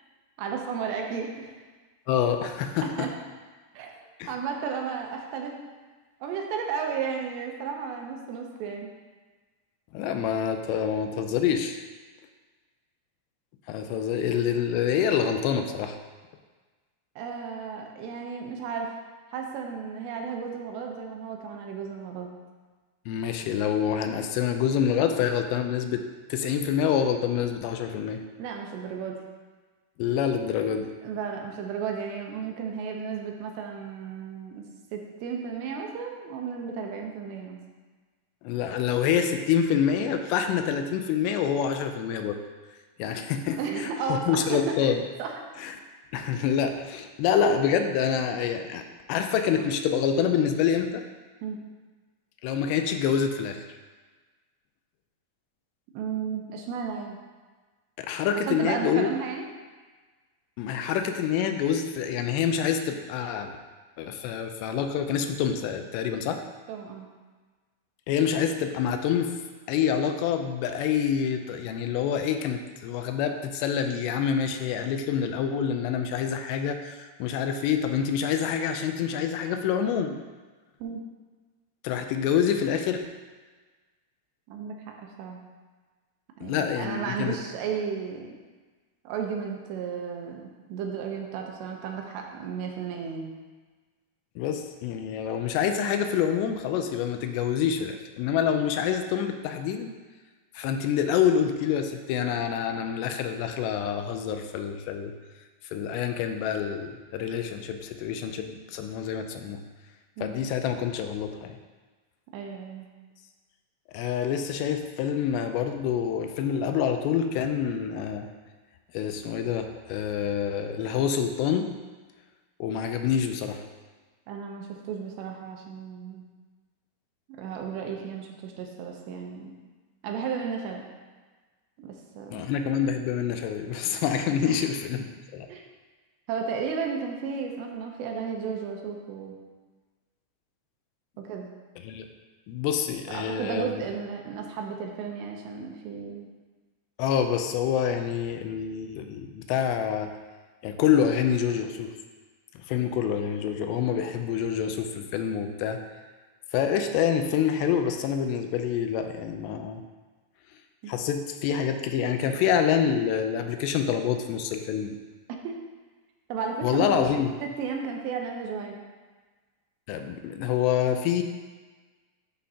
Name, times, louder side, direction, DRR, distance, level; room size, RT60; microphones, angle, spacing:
voice 1, 0.4-1.6 3.0-3.1 3.7-3.9 4.3-5.5 6.2-8.9 17.2-18.9 19.3-22.3 28.4-29.2 31.0-34.7 34.9-37.6 43.6-44.9 45.2-45.4 51.4-51.6 55.9-57.2 58.3-59.5 66.7-67.1 80.8-81.0 84.5-85.4 86.4-88.3 89.0-93.3 110.2-110.3 112.3-112.9 124.3-126.2 127.4-129.6 130.0-130.9 131.8-132.4 134.4-134.6 135.5-135.6 136.3-139.4 141.2-141.5 143.1-146.3 160.8-160.9 165.4-165.6 166.3-166.9 167.4-168.8, right 6 dB, 90° right, 2 dB, 3.0 m, -33 dB
voice 2, 2.1-3.1 4.2-4.3 9.9-11.8 13.7-16.0 23.1-28.2 30.0-30.9 38.4-42.4 43.0-45.0 45.6-45.8 46.1-48.8 49.1-51.0 52.4-53.7 58.0-59.1 60.6-63.5 64.0-66.4 68.1-69.3 69.7-80.2 81.8-83.1 86.4-87.4 94.4-99.9 100.6-105.1 105.7-109.6 110.2-111.6 113.9-118.3 118.9-121.7 122.6-123.7 132.3-135.5 141.8-142.1 142.5-143.8 147.0-150.1 150.6-151.9 152.6-155.8 156.5-159.8 160.9-165.0 166.6-167.3 169.9-171.2, left 8 dB, 90° left, 7 dB, 2.7 m, -27 dB
11.5 x 4.2 x 2.8 m, 1.4 s
omnidirectional pair, 4.8 m